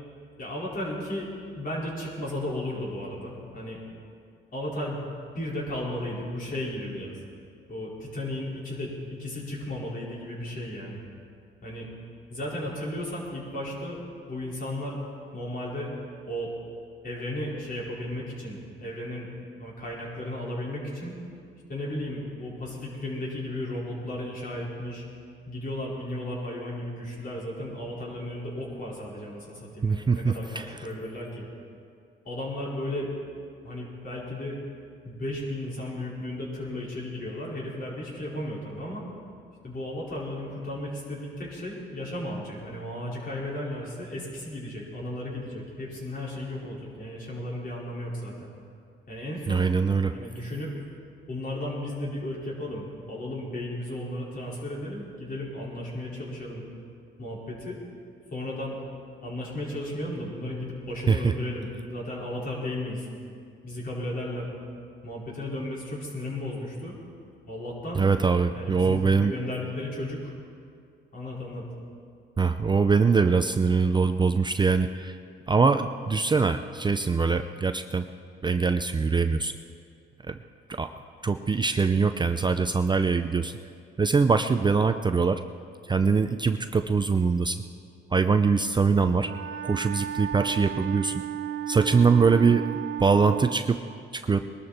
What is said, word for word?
Ya Avatar iki bence çıkmasa da olurdu bu arada. Hani Avatar bir de kalmalıydı. Bu şey gibi biraz. O Titanic'in ikide ikisi çıkmamalıydı gibi bir şey yani. Hani zaten hatırlıyorsan ilk başta bu insanlar normalde o evreni şey yapabilmek için, evrenin kaynaklarını alabilmek için işte ne bileyim bu Pacific Rim'deki gibi robotlar inşa etmiş, gidiyorlar, biniyorlar, hayvan gibi güçlüler. Zaten avatarların önünde ok var sadece, nasıl satayım. Ne kadar karşı koyabilirler ki. Adamlar böyle hani belki de beş bin insan büyüklüğünde tırla içeri giriyorlar. Herifler de hiçbir şey yapamıyor tabii ama işte bu avatarların kurtarmak istediği tek şey yaşam ağacı. Hani o ağacı kaybederlerse eskisi gidecek, anaları gidecek. Hepsinin her şeyi yok olacak. Yani yaşamaların bir anlamı yok zaten. Yani en son aynen öyle. Yani düşünüp bunlardan biz de bir ırk yapalım, alalım beynimizi onlara transfer edelim, gidelim anlaşmaya çalışalım muhabbeti. Sonradan anlaşmaya çalışmayalım da bunları gidip başına öldürelim. Zaten avatar değil miyiz? Bizi kabul ederler. Muhabbetine dönmesi çok sinirimi bozmuştu. Allah'tan. Evet abi. Yani o benim gönderdikleri çocuk. Anlat anlat. Heh, o benim de biraz sinirimi boz, bozmuştu yani. Ama düşsene şeysin böyle gerçekten engellisin, yürüyemiyorsun. Çok bir işlevin yok yani, sadece sandalyeye gidiyorsun. Ve seni başka bir bedana aktarıyorlar. Kendinin iki buçuk katı uzunluğundasın. Hayvan gibi staminan var. Koşup zıplayıp her şeyi yapabiliyorsun. Saçından böyle bir bağlantı çıkıp çıkıyor.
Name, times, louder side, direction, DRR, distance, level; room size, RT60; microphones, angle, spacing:
voice 1, 0.4-1.3 1.6-3.8 4.5-5.0 5.3-7.2 7.7-11.0 11.6-11.9 12.3-15.0 15.3-15.9 16.3-16.5 17.0-19.3 19.6-21.2 21.7-25.0 25.5-31.5 32.2-33.1 33.6-34.6 35.0-39.1 39.6-48.5 49.1-49.7 50.1-50.7 51.3-56.6 57.2-57.8 58.3-58.8 59.2-63.1 63.6-64.6 65.0-67.0 67.4-68.0 68.5-70.3 71.1-71.6, left 1 dB, 45° left, -5 dB, 4.9 m, -34 dB
voice 2, 29.8-30.7 49.5-50.1 61.1-61.3 68.0-69.3 72.4-75.2 75.5-78.0 78.4-79.5 80.3-80.4 80.7-80.9 81.2-83.5 84.0-85.4 85.8-87.6 88.1-89.3 89.6-91.2 91.7-92.7 93.0-93.8 94.1-94.5, right 4 dB, 20° right, 9 dB, 0.5 m, -23 dB
Wind instrument woodwind instrument, 89.2-93.6, right 10 dB, 70° right, 0.6 m, -33 dB
21.5 x 12.5 x 4.4 m, 2.3 s
cardioid pair, 90°, 20 cm